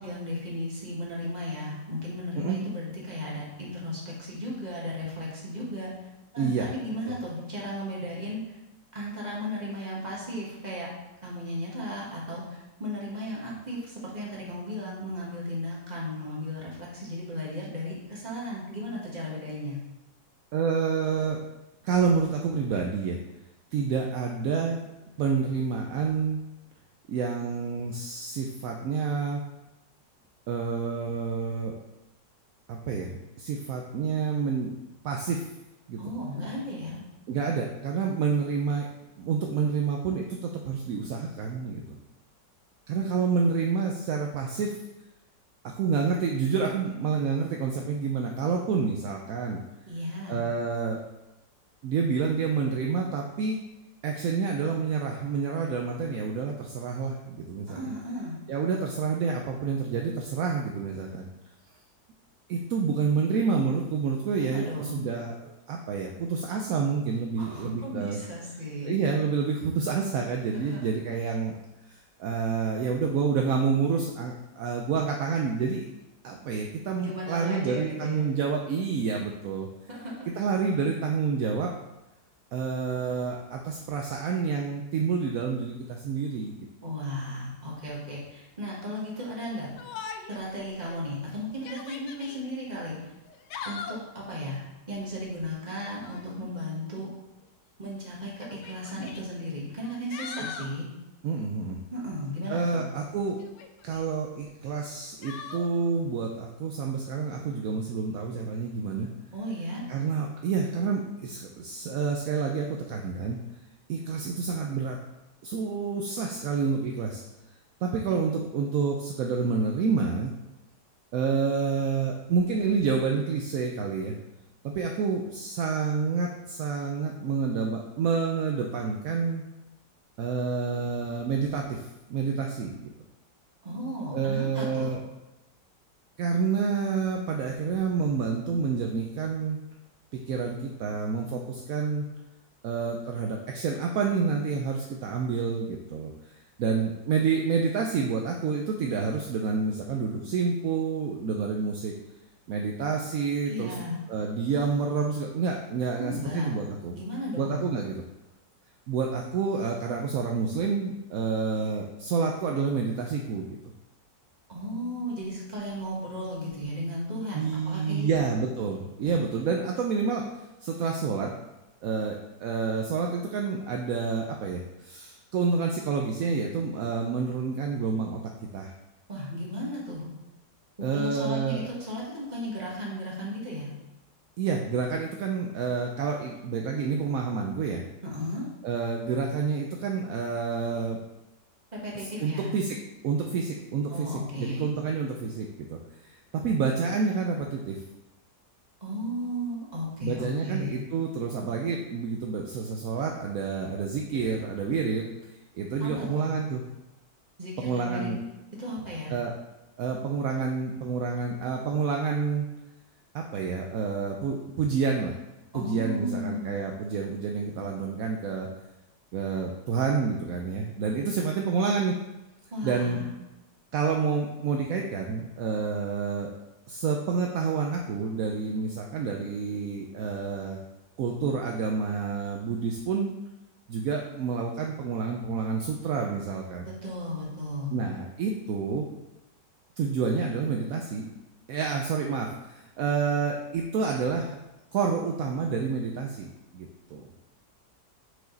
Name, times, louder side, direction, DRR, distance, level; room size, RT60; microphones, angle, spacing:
voice 1, 0.0-5.9 6.3-8.6 8.9-10.9 11.2-19.8 36.0-37.0 49.9-50.4 57.7-58.4 64.5-65.0 67.4-68.9 70.5-70.9 77.0-78.3 79.9-80.3 86.8-89.7 90.3-93.1 93.6-94.0 94.3-97.1 97.8-100.9 101.9-102.8 109.3-109.8 133.6-135.0 153.5-154.0 155.9-156.5 156.9-157.6 164.5-168.2 179.1-180.1 180.9-183.7 188.0-188.5 191.7-192.5 193.9-194.7 198.8-200.7 205.8-206.4 207.4-208.1 208.6-209.1 215.5-216.5 222.5-223.1 236.6-237.8, left 1 dB, 25° right, -4 dB, 1.7 m, -35 dB
voice 2, 6.4-6.7 7.1-7.2 20.5-21.4 21.8-23.2 23.7-24.9 25.2-26.4 27.1-29.4 30.5-31.8 32.7-34.7 35.0-35.5 35.9-36.0 37.3-38.9 39.2-42.0 42.9-44.8 45.6-49.6 50.3-51.0 51.8-53.6 54.0-57.8 58.5-61.3 62.5-68.2 68.8-71.5 71.9-75.8 76.2-79.7 80.4-81.7 82.5-86.6 100.4-100.5 101.2-101.8 102.5-103.4 103.8-109.1 109.9-113.4 113.9-115.0 115.4-117.2 117.8-120.3 121.1-124.2 124.6-129.4 130.2-132.9 134.1-135.0 136.2-139.6 140.1-142.0 142.6-151.9 152.5-153.7 154.1-156.9 157.4-158.0 158.9-163.6 167.3-171.3 171.8-178.2 178.5-178.7 180.8-181.6 184.4-187.8 188.6-191.0 192.0-192.8 193.0-194.1 194.4-196.2 196.4-197.8 200.0-206.6 207.6-208.2 209.1-209.3 209.8-212.5 213.1-215.2 215.5-218.5 219.1-222.0 222.6-223.0 223.7-226.3 226.7-230.6 231.0-233.1 233.7-236.7 237.7-238.9 239.8-241.1 241.5-244.4 244.7-246.3 246.5-247.1, right 5 dB, 70° right, 2 dB, 0.8 m, -28 dB
Yell, 89.8-90.5 90.9-91.0 91.5-92.4 93.3-94.1 95.8-96.3 97.4-97.5 98.4-99.2 99.8-100.7 103.4-104.1 105.2-105.7, left 6 dB, 75° left, 1.2 m, -40 dB
6.2 x 4.8 x 3.9 m, 1.0 s
omnidirectional pair, 1.9 m